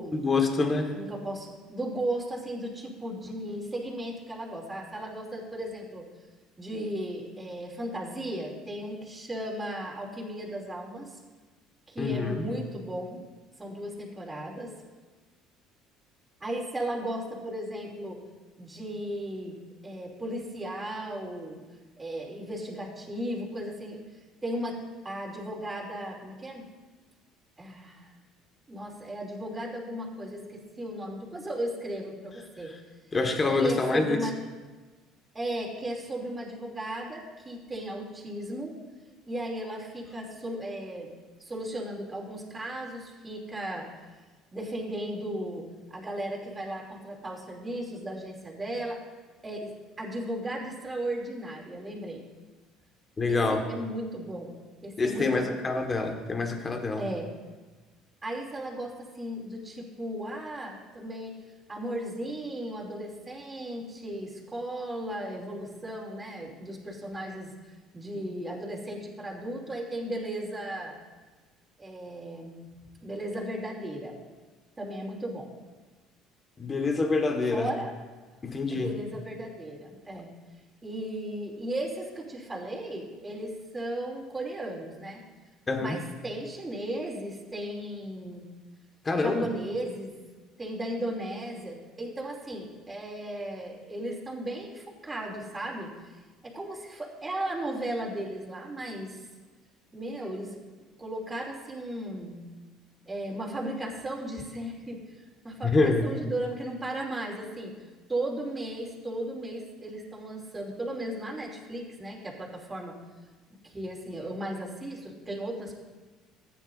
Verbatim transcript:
Do gosto, né? O que eu posso... Do gosto, assim, do tipo de segmento que ela gosta. Ah, se ela gosta, por exemplo, de é, fantasia, tem um que chama Alquimia das Almas, que uhum. é muito bom. São duas temporadas. Aí, se ela gosta, por exemplo, de é, policial, é, investigativo, coisa assim, tem uma a advogada, como que é? Nossa, é advogada alguma coisa, eu esqueci o nome, depois eu, eu escrevo para você. Eu acho que ela vai gostar mais disso. É, que é sobre uma advogada que tem autismo, e aí ela fica sol, é, solucionando alguns casos, fica defendendo a galera que vai lá contratar os serviços da agência dela. É Advogada Extraordinária, lembrei. Legal. Esse é muito bom. Esse, Esse é tem muito mais bom. a cara dela, tem mais a cara dela. É. Aí se ela gosta assim do tipo, ah, também amorzinho, adolescente, escola, evolução, né, dos personagens de adolescente para adulto, aí tem beleza, é, beleza verdadeira, também é muito bom. Beleza verdadeira. Fora, entendi. Beleza verdadeira, é. E, e esses que eu te falei, eles são coreanos, né? Uhum. Mas tem chineses, tem Caramba. japoneses, tem da Indonésia. Então, assim, é, eles estão bem focados, sabe? É como se fosse... É a novela deles lá, mas, meu, eles colocaram, assim, um, é, uma fabricação de série, uma fabricação de dorama que não para mais, assim. Todo mês, todo mês eles estão lançando, pelo menos na Netflix, né, que é a plataforma que assim, eu mais assisto, tem outras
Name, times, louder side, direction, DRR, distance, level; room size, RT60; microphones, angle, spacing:
voice 1, 0.1-0.9 12.0-12.4 33.1-34.2 53.2-53.6 55.0-57.0 76.6-77.7 78.4-78.9 85.7-86.0 89.0-89.5 105.6-106.0, left 3 dB, 30° left, 4 dB, 1.6 m, -26 dB
voice 2, 0.9-6.1 6.6-11.2 11.9-13.2 13.6-14.7 16.4-18.2 18.6-19.6 19.8-21.6 22.0-24.0 24.4-26.7 27.6-28.0 28.7-32.7 33.5-34.4 35.3-38.8 39.3-41.1 41.4-43.9 44.5-49.0 49.4-52.2 53.3-55.6 57.0-57.3 58.2-61.4 61.7-67.5 67.9-70.9 71.8-72.6 73.0-74.2 74.8-75.5 77.5-77.9 78.7-80.3 80.8-85.2 85.7-88.5 89.1-90.1 90.6-95.9 96.4-99.2 99.9-100.5 101.0-102.5 103.0-105.0 105.4-107.8 108.1-113.0 113.5-115.7, right 1 dB, 20° right, -2 dB, 2.9 m, -36 dB
14.5 x 9.5 x 2.6 m, 1.3 s
supercardioid pair, 75°, 0 cm